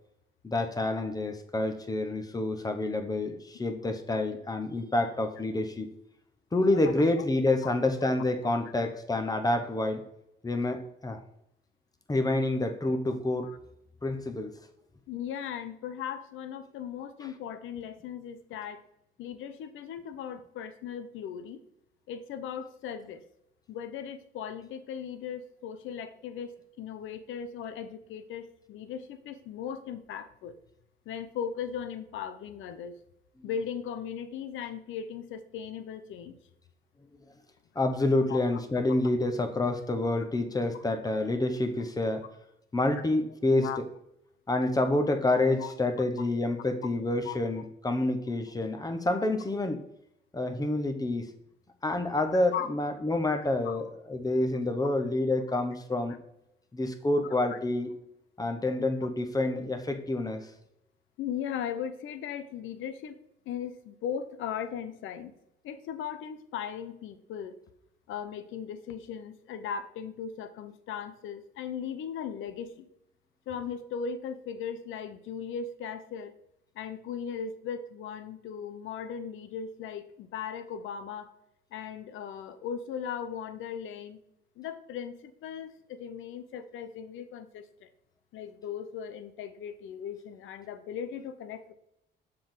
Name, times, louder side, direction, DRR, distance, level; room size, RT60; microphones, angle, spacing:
voice 1, 0.4-5.9 6.5-10.0 10.4-11.2 12.1-13.5 14.0-14.5 37.7-42.2 42.7-43.7 44.5-49.8 50.3-51.3 51.8-56.2 56.7-57.9 58.4-60.5, left 2 dB, 20° left, 6 dB, 1.1 m, -28 dB
voice 2, 15.1-18.8 19.2-21.6 22.1-23.2 23.7-30.6 31.1-33.0 33.4-36.4 38.3-38.6 43.6-43.8 45.6-45.7 47.2-47.4 52.5-52.7 53.2-53.4 53.6-53.9 57.5-57.6 61.2-63.2 63.5-65.3 65.6-67.5 68.1-72.9 73.5-76.3 76.7-81.3 81.7-84.2 84.6-87.9 88.3-91.7, left 8 dB, 85° left, 11 dB, 0.8 m, -38 dB
6.9 x 4.0 x 4.9 m, 0.78 s
cardioid pair, 90°, 20 cm